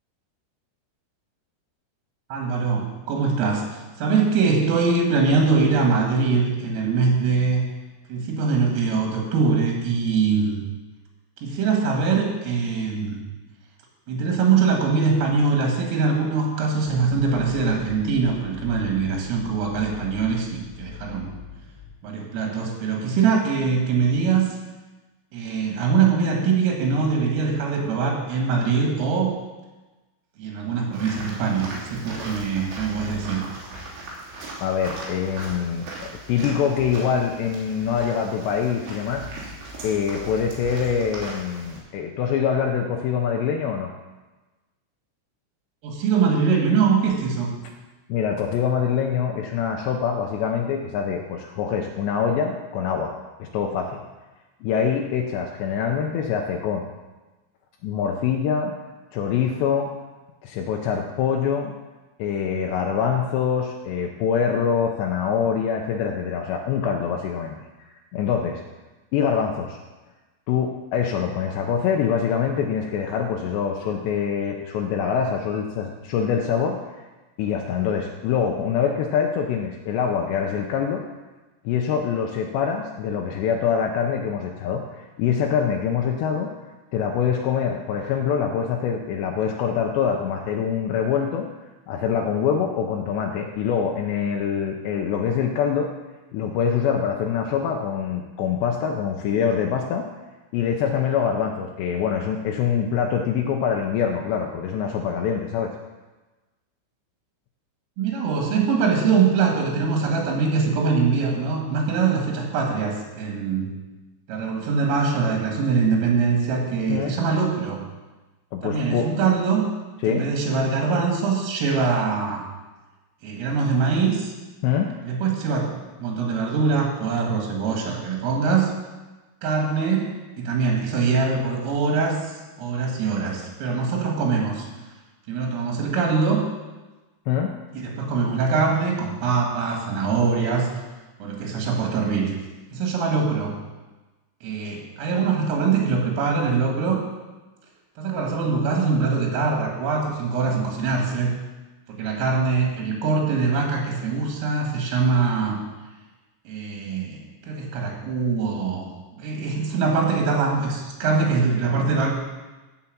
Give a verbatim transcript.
Álvaro, ¿cómo estás? Sabés que estoy planeando ir a Madrid en el mes de principios de, no- de- de octubre y quisiera saber, eh, me interesa mucho la comida española. Sé que en algunos casos es bastante parecida a la Argentina por el tema de la inmigración que hubo acá de españoles y que dejaron varios platos, pero quisiera eh, que me digas eh, alguna comida típica que no debería dejar de probar en Madrid o y en algunas provincias de España. No sé vos qué me, qué me podés decir. A ver, em, típico que igual em, no ha llegado a tu país y demás, eh, puede ser... em, eh, ¿tú has oído hablar del cocido madrileño o no? Cocido madrileño, no, ¿qué es eso? Mira, el cocido madrileño es una sopa, básicamente, que se hace, pues coges una olla con agua, es todo fácil. Y ahí echas, generalmente se hace con morcilla, chorizo, se puede echar pollo, eh, garbanzos, eh, puerro, zanahoria, etcétera, etcétera. O sea, un caldo básicamente. Entonces, y garbanzos. Tú eso lo pones a cocer y básicamente tienes que dejar pues eso suelte, suelte la grasa, suelte, suelte el sabor y ya está. Entonces, luego, una vez que está hecho, tienes el agua que ahora es el caldo y eso lo separas de lo que sería toda la carne que hemos echado. Y esa carne que hemos echado te la puedes comer, por ejemplo, la puedes hacer, eh, la puedes cortar toda como hacer un revuelto, hacerla con huevo o con tomate y luego en el, el- lo que es el caldo lo puedes usar para hacer una sopa con, con pasta, con fideos de pasta y le echas también los garbanzos, que bueno, es un, es un plato típico para el invierno, claro, porque es una sopa caliente, ¿sabes? Mira vos, es muy parecido a un plato que tenemos acá también que se come en invierno, más que nada en las fechas patrias, en la Revolución de Mayo, la Declaración de la Independencia, que se Mm. llama locro. Pues, También es un pu- caldo que en vez sí. de llevar garbanzos, lleva eh, granos de maíz, Mm. después lleva un montón de verduras, puerro, cebolla, lo que le pongas, carne, y también eso hierve por horas, horas y horas. Pero nosotros comemos, primero tomamos el caldo, Mm. y después comemos la carne con papas, zanahorias o lo que se haya puesto a hervir. Eso se llama locro. Eh, hay algunos restaurantes que lo preparan, el locro. Pasa que para hacerlo en tu casa es un plato que tarda cuatro o cinco horas en cocinarse, porque la carne, el corte de vaca que se usa se llama, eh, creo que es caracú o... eh, Es una parte que tarda, es carne que es la parte de la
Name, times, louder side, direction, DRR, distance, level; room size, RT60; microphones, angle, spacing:
voice 1, 2.3-7.6 8.1-10.6 11.4-13.2 14.1-21.3 22.0-24.6 25.3-29.4 30.4-33.4 45.8-47.5 108.0-113.7 114.3-117.8 118.6-119.7 120.0-122.4 123.2-124.3 125.0-128.7 129.4-134.7 135.3-136.4 137.7-140.8 141.2-142.3 142.7-143.6 144.4-147.0 148.0-151.3 151.9-155.6 156.5-158.9 159.2-162.1, right 5 dB, 85° right, 0 dB, 4.5 m, -23 dB
sound 1, 16.8-21.9, left 8 dB, 25° right, 3.2 m, -41 dB
sound 2, 30.9-41.8, right 2 dB, 65° right, 5.3 m, -38 dB
voice 2, 34.6-39.3 39.8-43.9 48.1-54.0 54.6-56.9 57.8-58.7 59.1-59.9 60.4-61.7 62.2-67.6 67.9-68.6 69.1-69.8 70.5-76.8 77.4-81.0 81.6-86.5 86.9-91.5 91.9-95.9 96.3-100.1 100.5-105.7 116.9-117.1 118.5-119.0 120.0-120.3 124.6-124.9 137.3-137.6, left 7 dB, 85° left, 2 dB, 2.6 m, -24 dB
15.5 x 5.8 x 7.5 m, 1.2 s
omnidirectional pair, 5.8 m